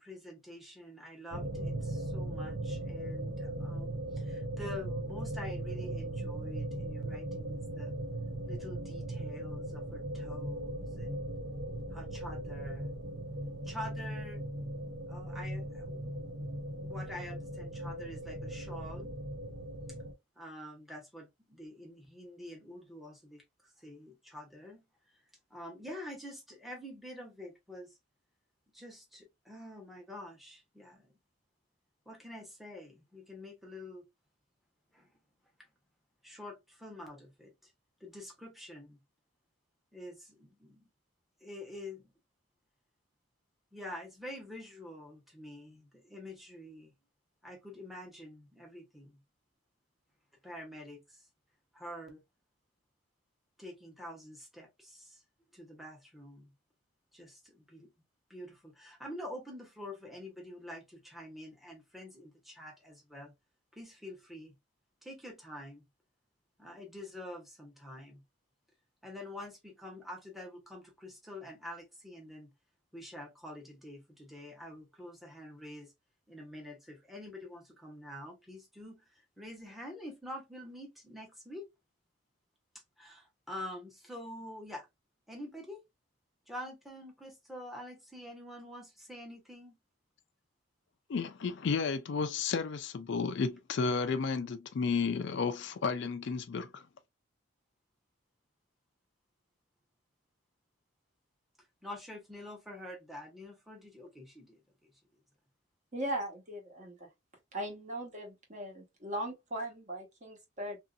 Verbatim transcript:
presentation. I loved it so much, and um, the most I really enjoyed in your writing is the little details of her toes and her chadar. Chadar, uh, I what I understand, chadar is like a shawl. Um, that's what they in Hindi and Urdu also they say chadar. Um, yeah, I just every bit of it was just, oh my gosh, yeah. What can I say? You can make a little short film out of it. The description is, it, it, yeah, it's very visual to me. The imagery, I could imagine everything. The paramedics, her taking thousand steps to the bathroom, just be beautiful. I'm going to open the floor for anybody who would like to chime in, and friends in the chat as well. Please feel free. Take your time. Uh, it deserves some time. And then once we come, after that we'll come to Crystal and Alexi, and then we shall call it a day for today. I will close the hand raise in a minute. So if anybody wants to come now, please do raise a hand. If not, we'll meet next week. Um, so yeah, anybody? Jonathan, Crystal, Alexi, anyone wants to say anything? Yeah, it was serviceable. It uh, reminded me of Allen Ginsberg. Not sure if Nilofer heard that. Nilofer, did you? Okay, she did. Okay, she did. Yeah, I did. And uh, I know the, the long poem by Ginsberg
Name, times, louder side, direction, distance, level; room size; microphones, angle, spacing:
voice 1, 0.0-7.9 8.5-11.3 11.9-13.0 13.6-14.4 15.1-19.2 20.4-24.8 25.5-28.0 28.7-31.1 32.1-34.1 34.9-35.1 35.6-35.7 36.2-37.7 38.0-39.0 39.9-40.9 41.4-42.1 43.7-46.9 47.4-49.2 50.4-51.2 51.7-52.2 53.6-55.2 55.5-56.5 57.1-57.9 58.3-63.3 63.7-64.5 65.0-65.8 66.6-68.2 69.0-72.5 72.9-75.9 76.3-81.7 83.0-84.9 85.3-85.8 86.5-89.8 101.8-104.9, left 1 dB, ahead, 0.9 m, -47 dB
sound 1, 1.3-20.1, right 1 dB, 65° right, 0.9 m, -38 dB
voice 2, 91.1-96.8, left 5 dB, 55° left, 0.4 m, -32 dB
voice 3, 105.9-107.1 107.5-110.8, right 1 dB, 35° right, 1.1 m, -39 dB
3.0 x 2.7 x 2.4 m
head